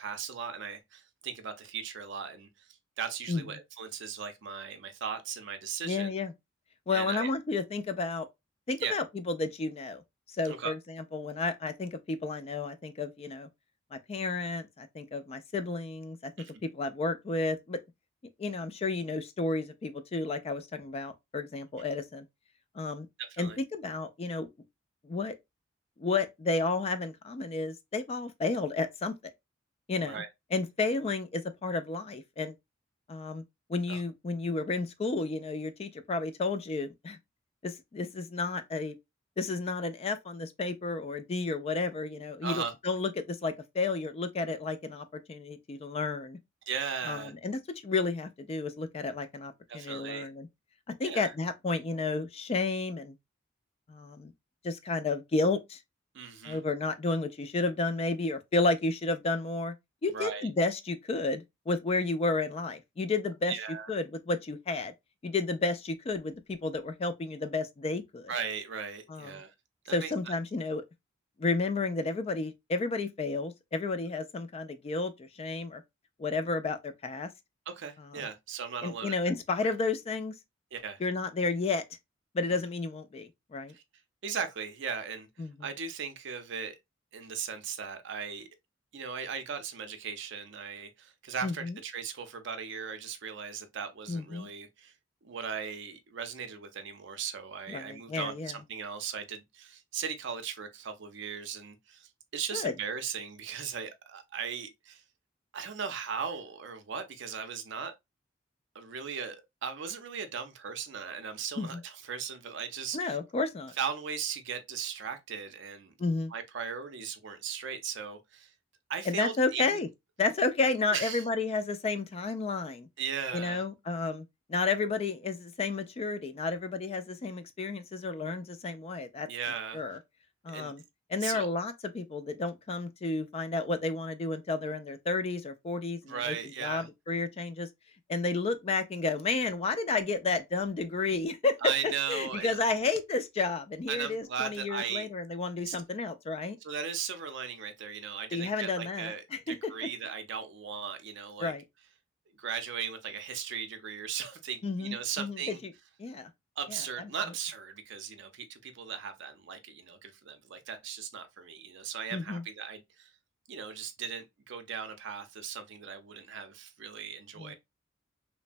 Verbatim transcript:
past a lot, and I think about the future a lot, and that's usually what Mhm. influences, like, my my thoughts and my Yeah, decision, yeah. Well, and and I I want you to think about think Yeah. about people that you know. So, for Okay. example, when I I think of people I know, I think of, you know, my parents, I think of my siblings, I think of Mhm. people I've worked with, but, y you know, I'm sure you know stories of people too, like I was talking about, for example, Edison. Um, and Definitely. think about, you know, what what they all have in common is they've all failed at something, you know, Right. and failing is a part of life, and, um, when Ugh. you when you were in school, you know, your teacher probably told you, "This this is not a this is not an F on this paper or a D or whatever," you know, "You don't Uh-huh. don't look at this like a failure, look at it like an opportunity to learn." Yeah. Um, and that's what you really have to do is look at it like an opportunity to Definitely. learn, and I think Yeah. at that point, you know, shame and, um, just kind of guilt Mhm. over not doing what you should have done maybe or feel like you should have done more. You did the Right. best you could with where you were in life. You did the best you Yeah. could with what you had. You did the best you could with the people that were helping you the best they could. Right, right, Um, yeah. That so makes sense. sometimes, you know, remembering that everybody everybody fails, everybody has some kind of guilt or shame or whatever about their past. Okay, Um, yeah, so I'm not and, alone you in know, in spite of those things, that. Yeah. you're not there yet, but it doesn't Mhm. mean you won't be, right? Exactly, yeah, and I Mhm. do think of it in the sense that I you know, I I got some education, I 'cause after I did the Mhm. trade school for about a year, I just realized that that wasn't Mhm. really what I resonated with anymore, so I I Right. moved Yeah, on to yeah. something else. I did city college for a couple of years, and it's just Good. embarrassing because I I I don't know how or what, because I was not a really a I wasn't really a dumb person, uh, and I'm still not a Mhm. dumb person, but I just No, of course not. found ways to get distracted, and Mhm. my priorities weren't straight, so I And that's failed even okay. That's okay, not everybody has the same timeline, you Yeah. know? Um, not everybody is the same maturity, not everybody has the same experiences or learns the same way, that's for Yeah, sure. and Um, and there are so lots of people that don't come to find out what they wanna do until they're in their thirties or forties and they're Right, making yeah. job or career changes, and they look back and go, "Man, why did I get that dumb degree? I know, and Because I hate this job." And and here it I'm is glad twenty that years I later, and they wanna do s something else, right? so that is silver lining right there, you know, I But you didn't haven't get, done like, that. a degree that I don't want, you know, like, Right. graduating with, like, a history degree or something, you Mhm, know, mhm, that something you yeah, yeah, absurd not absolutely. absurd because, you know, pe to people that have that and like it, you know, good for them, but, like, that's just not for me, you know, so I am Mhm. happy that I, you know, just didn't go down a path of something that I wouldn't have really enjoyed. Mm.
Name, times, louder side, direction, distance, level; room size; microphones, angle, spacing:
voice 1, 0.0-2.5 3.0-6.1 6.9-7.3 8.8-9.0 10.4-10.7 16.4-16.5 23.2-23.6 30.0-30.3 33.9-34.0 42.4-42.7 46.7-47.3 49.7-50.3 51.0-51.3 56.1-56.6 60.1-60.5 63.5-63.9 68.3-69.5 69.8-70.4 77.7-79.1 79.6-79.7 80.7-81.0 83.7-83.8 84.2-85.3 85.6-86.8 87.1-88.5 88.9-94.9 95.2-105.0 105.5-107.9 108.7-113.2 113.8-115.9 116.3-118.5 118.9-119.6 120.9-121.2 123.0-123.6 129.3-129.8 130.5-130.7 131.2-131.5 136.0-136.9 141.6-142.6 143.9-145.1 145.7-145.8 146.6-151.5 152.4-155.6 156.6-163.1 163.5-167.5, right 7 dB, 65° right, 0.5 m, -37 dB
voice 2, 5.8-6.3 6.9-8.3 8.7-10.0 10.3-13.5 13.9-16.3 16.7-17.8 18.4-22.2 22.8-23.1 23.4-24.5 25.0-25.3 26.0-29.1 29.9-30.2 30.5-32.5 33.1-33.4 33.7-37.2 37.6-38.9 39.4-46.4 47.0-50.5 51.0-53.2 53.9-54.3 54.6-55.8 56.4-59.7 60.0-63.5 63.9-64.9 65.2-68.3 69.1-69.4 69.9-70.8 71.4-75.8 76.2-77.3 78.0-78.3 78.8-80.3 81.0-81.8 82.3-83.7 85.4-85.5 91.4-91.8 94.1-94.5 97.7-98.6 102.5-102.7 111.6-111.8 112.9-113.7 116.0-116.3 119.1-119.9 120.2-122.9 123.3-124.2 124.5-129.3 129.7-130.0 130.4-130.8 131.1-136.3 136.6-137.7 138.1-141.5 141.8-146.6 148.3-149.7 151.4-151.6 154.6-155.7 156.0-156.3 156.7-157.1 162.1-162.4 167.4-167.5, left 3 dB, 30° left, 0.3 m, -32 dB
3.0 x 2.1 x 2.5 m
head